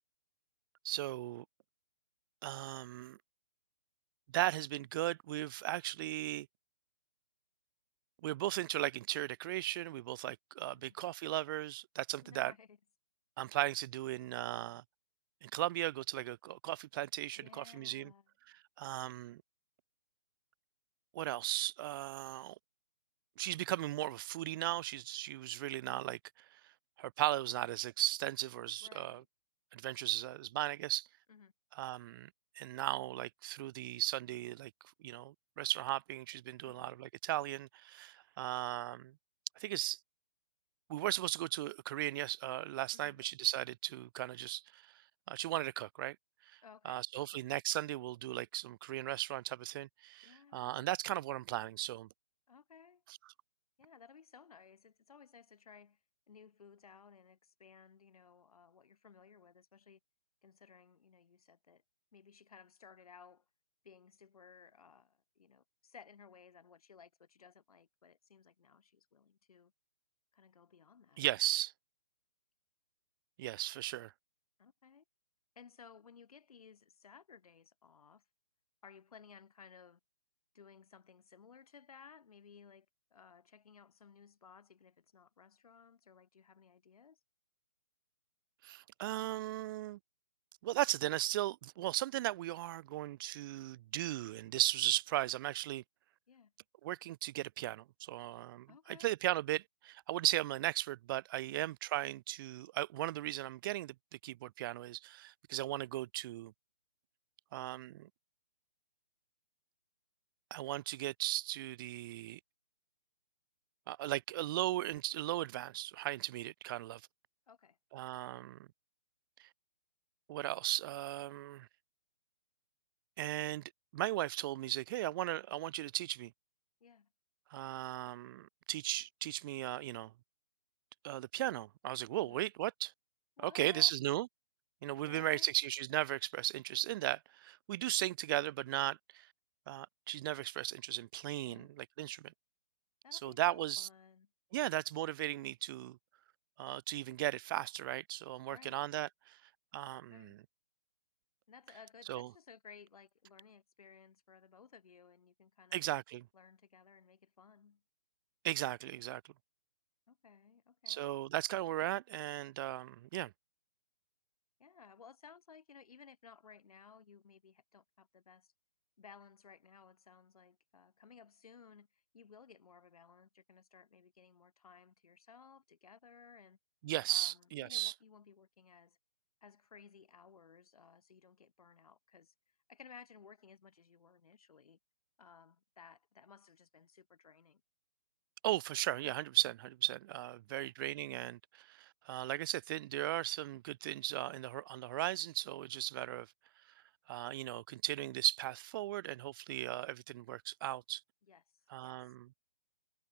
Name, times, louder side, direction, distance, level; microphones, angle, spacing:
voice 1, 0.8-1.4 2.4-3.2 4.3-6.5 8.2-12.5 13.4-14.8 15.4-18.1 18.8-19.4 21.1-22.5 23.4-26.2 27.0-29.2 29.7-31.1 31.8-32.3 32.6-34.7 35.0-39.1 39.6-40.0 40.9-44.8 45.3-46.2 46.8-52.1 71.2-71.7 73.4-74.1 88.6-90.0 90.6-95.8 96.8-103.9 104.2-106.5 107.5-108.1 110.5-112.4 113.9-117.0 117.9-118.6 120.3-121.7 123.2-123.6 123.9-126.3 127.5-130.1 131.0-132.9 133.4-134.3 134.8-139.3 139.7-142.3 143.1-143.9 144.5-146.0 146.6-149.4 149.7-150.4 152.1-152.3 155.7-156.3 158.4-159.2 160.9-163.3 176.8-177.9 188.4-196.3 197.1-201.0 201.7-202.3, right 15 dB, 35° right, 1.1 m, -36 dB
voice 2, 12.2-12.8 17.4-18.3 28.8-29.3 31.3-31.5 36.6-36.9 42.9-43.2 46.6-47.4 50.2-50.9 52.5-53.0 53.8-56.0 56.3-60.0 60.4-61.8 62.1-63.4 63.8-69.7 70.3-71.3 74.6-75.0 75.6-78.2 78.8-80.0 80.5-82.9 83.1-87.2 96.3-96.5 98.7-99.1 101.5-101.7 117.5-117.8 126.8-127.1 132.2-132.4 133.4-133.9 135.0-135.5 141.4-141.7 143.0-144.3 148.5-148.8 150.1-150.3 151.5-155.8 156.3-157.8 160.1-161.1 164.6-168.5 169.0-176.6 177.1-179.0 179.4-184.8 185.2-187.6 190.5-190.7 201.3-201.4 201.8-202.1, left 6 dB, 65° left, 6.3 m, -59 dB
hypercardioid pair, 145°, 20 cm